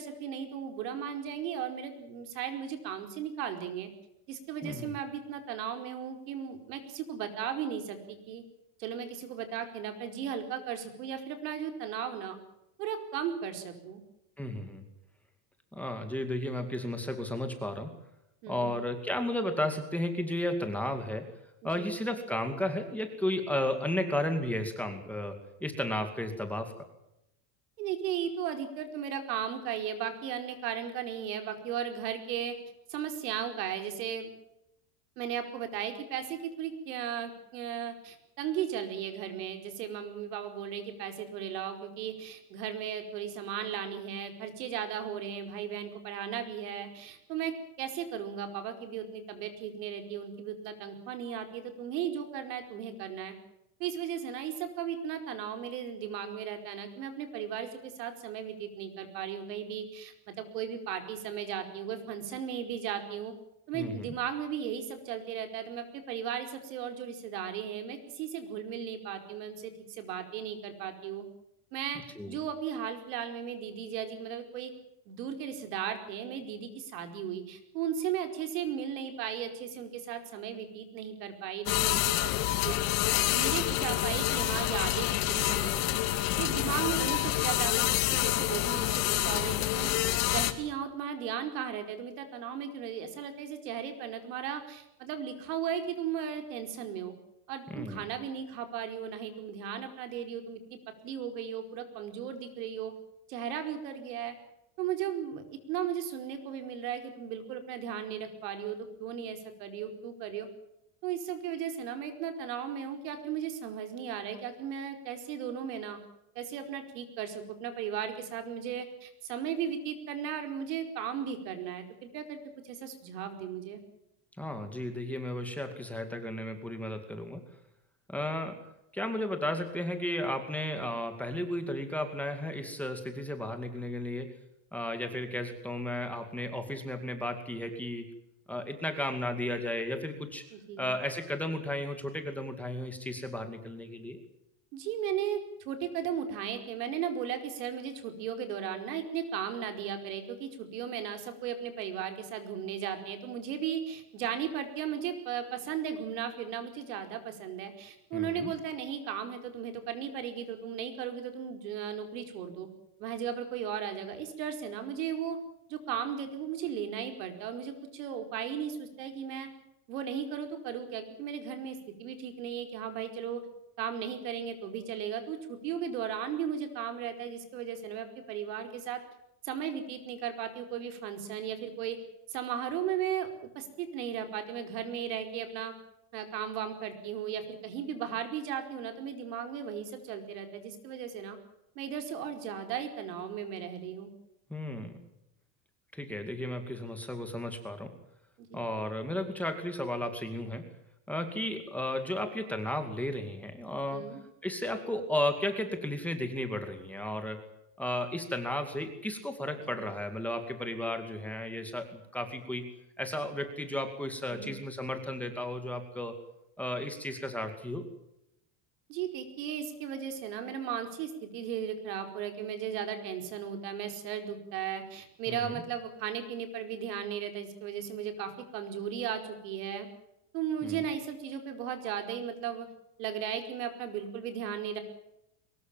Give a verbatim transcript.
सकती, नहीं तो वो बुरा मान जाएँगे और मेरे शायद मुझे काम से निकाल देंगे। जिसकी वजह से मैं हुँ। अभी इतना तनाव में हूँ कि मैं किसी को बता भी नहीं सकती कि चलो मैं किसी को बता के ना अपना जी हल्का कर सकूँ या फिर अपना जो तनाव ना थोड़ा कम कर सकूँ। हुँ, हुँ, हुँ। हाँ, जी देखिए मैं आपकी समस्या को समझ पा रहा हूँ हुँ। और क्या आप मुझे बता सकते हैं कि जो ये तनाव है अ, ये जी। सिर्फ़ काम का है या कोई अ, अन्य कारण भी है इस काम अ, इस तनाव का, इस दबाव का? देखिए, ये तो अधिकतर तो मेरा काम का ही है, बाकी अन्य कारण का नहीं है, बाकी और घर के समस्याओं का है। जैसे मैंने आपको बताया कि पैसे की थोड़ी क्या अ, तंगी चल रही है घर में। जैसे मम्मी-पापा बोल रहे हैं कि पैसे थोड़े लाओ क्योंकि घर में थोड़ी सामान लानी है, खर्चे ज़्यादा हो रहे हैं, भाई-बहन को पढ़ाना भी है। तो मैं कैसे करूँगा? पापा की भी उतनी तबीयत ठीक नहीं रहती है, उनकी भी उतना तनख्वाह नहीं आती है, तो तुम्हें ही जो करना है, तुम्हें करना है। तो इस वज़ह से ना इस सब का भी इतना तनाव मेरे दिमाग में रहता है ना कि मैं अपने परिवार से के साथ समय व्यतीत नहीं कर पा रही हूँ। कहीं भी मतलब कोई भी पार्टी समय जाती हूँ, कोई फंक्शन में भी जाती हूँ, तो मैं हुँ, हुँ। दिमाग में भी यही सब चलते रहता है। तो मैं अपने परिवार, ये सबसे और जो रिश्तेदारें हैं, मैं किसी से घुल-मिल नहीं पाती हूँ, मैं उनसे ठीक से बातें नहीं कर पाती हूँ। मैं जो जी। अभी हाल-फिलहाल में मेरी दीदी जीजाजी मतलब कोई दूर के रिश्तेदार थे, मेरी दीदी की शादी हुई, तो उनसे मैं अच्छे से मिल नहीं पाई, अच्छे से उनके साथ समय व्यतीत नहीं कर पाई, ना ही उनकी तबीयत ठीक थी। ये नहीं चाह पाई कि हाँ, जा रही हैं किसी फंक्शन में, तो दिमाग में यही सब चल रहा था कि जिसकी वजह से वो भी मुझसे गुस्सा हो रही कि तुम रहती यहाँ हो, तुम्हारा ध्यान कहाँ रहता है? तुम इतना तनाव में क्यों रहती? ऐसा लगता है जैसे चेहरे पर ना तुम्हारा मतलब लिखा हुआ है कि तुम अ, टेंशन में हो और तुम हुँ, खाना भी नहीं खा पा रही हो, ना ही तुम ध्यान अपना दे रही हो, तुम इतनी पतली हो गई हो, पूरा कमज़ोर दिख रही हो, चेहरा भी उतर गया है। तो मुझे म इतना मुझे सुनने को भी मिल रहा है कि तुम बिल्कुल अपना ध्यान नहीं रख पा रही हो, तो क्यों नहीं ऐसा कर रही हो, क्यों कर रही हो? तो इस सब की वज़ह से ना मैं इतना तनाव में हूँ कि आखिर मुझे समझ नहीं आ रहा है कि आखिर मैं कैसे दोनों में ना कैसे अपना ठीक कर सकूँ? अपना परिवार के साथ मुझे समय भी व्यतीत करना है और मुझे काम भी करना है, तो कृपया करके कुछ ऐसा सुझाव दें मुझे। हाँ, जी देखिए मैं अवश्य आपकी सहायता करने में पूरी मदद करूँगा। अ, क्या आप मुझे बता सकते हैं कि आपने अ, पहले कोई तरीका अपनाया है इस स्थिति से बाहर निकलने के लिए? अ, या फिर कह सकता हूँ मैं आपने ऑफ़िस में अपने बात की है कि अ, इतना काम ना दिया जाए या फिर कुछ अ, जी। ऐसे कदम उठाए हों, छोटे कदम उठाए हों इस चीज़ से बाहर निकलने के लिए? जी, मैंने छोटे कदम उठाए थे। मैंने ना बोला कि सर मुझे छुट्टियों के दौरान ना इतने काम ना दिया करें क्योंकि छुट्टियों में ना सब कोई अपने परिवार के साथ घूमने जाते हैं, तो मुझे भी जानी पड़ती है। मुझे प पसंद है घूमना-फिरना, मुझे ज़्यादा पसंद है। तो हुँ, उन्होंने हुँ। बोलता है नहीं काम है तो तुम्हें तो करनी पड़ेगी, तो तुम नहीं करोगी तो तुम ज नौकरी छोड़ दो, तुम्हारी जगह पर कोई और आ जाएगा। इस डर से ना मुझे वो जो काम देते हैं वो मुझे लेना ही पड़ता है और मुझे कुछ उपाय ही नहीं सूझता है कि मैं वो नहीं करूँ तो करूँ क्या? क्योंकि मेरे घर में स्थिति भी ठीक नहीं है कि हाँ भाई चलो काम नहीं करेंगे तो भी चलेगा। तो छुट्टियों के दौरान भी मुझे काम रहता है जिसकी वज़ह से ना मैं अपने परिवार के साथ समय व्यतीत नहीं कर पाती हूँ। कोई भी फंक्शन या फिर कोई समारोह में मैं उपस्थित नहीं रह पाती। मैं घर में ही रह के अपना अ, काम-वाम करती हूँ या फिर कहीं भी बाहर भी जाती हूँ ना तो मेरे दिमाग में वही सब चलते रहता है जिसकी वज़ह से ना मैं इधर से और ज़्यादा ही तनाव में मैं रह रही हूँ। हुँ। ठीक है, देखिए मैं आपकी समस्या को समझ पा रहा हूँ जी। और मेरा कुछ आखिरी सवाल आपसे यूँ है अ, कि अ, जो आप ये तनाव ले रहे हैं हुँ। अ, इससे आपको अ, क्या-क्या तकलीफ़ें देखनी पड़ रही हैं? और अ, इस तनाव से किसको फ़र्क पड़ रहा है? मतलब आपके परिवार जो हैं ये स काफ़ी कोई ऐसा व्यक्ति जो आपको इस चीज़ में जी। समर्थन देता हो, जो आपको अ, इस चीज़ का सारथी हो? जी देखिए, इसकी वज़ह से ना मेरा मानसिक स्थिति धीरे-धीरे ख़राब हो रहा है कि मुझे ज़्यादा टेंशन होता है, मेरा सर दुखता है, हुँ, मेरा हुँ। मतलब खाने-पीने पर भी ध्यान नहीं रहता जिसकी वज़ह से मुझे काफ़ी कमज़ोरी आ चुकी है। तो मुझे हुँ। ना ये सब चीज़ों पे बहुत ज़्यादा ही मतलब लग रहा है कि मैं अपना बिल्कुल भी ध्यान नहीं रख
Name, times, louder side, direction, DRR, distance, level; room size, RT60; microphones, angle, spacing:
voice 1, 0.0-3.9 4.3-8.4 8.8-12.4 12.8-14.0 18.4-18.7 21.6-21.9 27.8-32.6 32.9-34.3 35.2-53.3 53.8-63.3 63.7-71.2 71.7-74.7 75.1-82.3 82.6-89.9 90.3-97.1 97.5-100.8 101.0-102.9 103.3-104.3 104.8-110.5 111.0-116.0 116.3-122.4 122.6-123.8 140.5-140.9 144.7-162.7 163.0-165.4 165.7-169.5 169.9-173.4 173.8-179.0 179.4-182.0 182.3-183.3 183.5-185.7 186.1-191.4 191.7-194.1 198.4-198.6 203.9-204.2 209.7-209.8 214.3-214.5 218.9-229.9 230.3-232.7 233.0-234.8, right 9 dB, 85° right, 6 dB, 4.9 m, -36 dB
voice 2, 4.6-4.9 14.4-14.8 15.7-18.0 18.5-21.4 21.6-26.8 63.7-64.1 72.2-72.4 86.7-87.0 97.7-98.0 124.4-127.4 128.1-134.4 134.7-138.1 138.5-140.4 140.8-144.2 158.1-158.5 194.5-195.0 195.9-197.9 198.5-200.7 201.1-204.2 204.4-207.5 207.8-212.7 213.0-216.2 216.6-217.9 225.3-225.6 230.6-230.8, left 1 dB, 5° left, 6 dB, 2.3 m, -34 dB
sound 1, 81.7-90.5, left 15 dB, 60° left, 2.4 m, -28 dB
23.0 x 20.0 x 7.5 m, 0.85 s
cardioid pair, 165°, 47 cm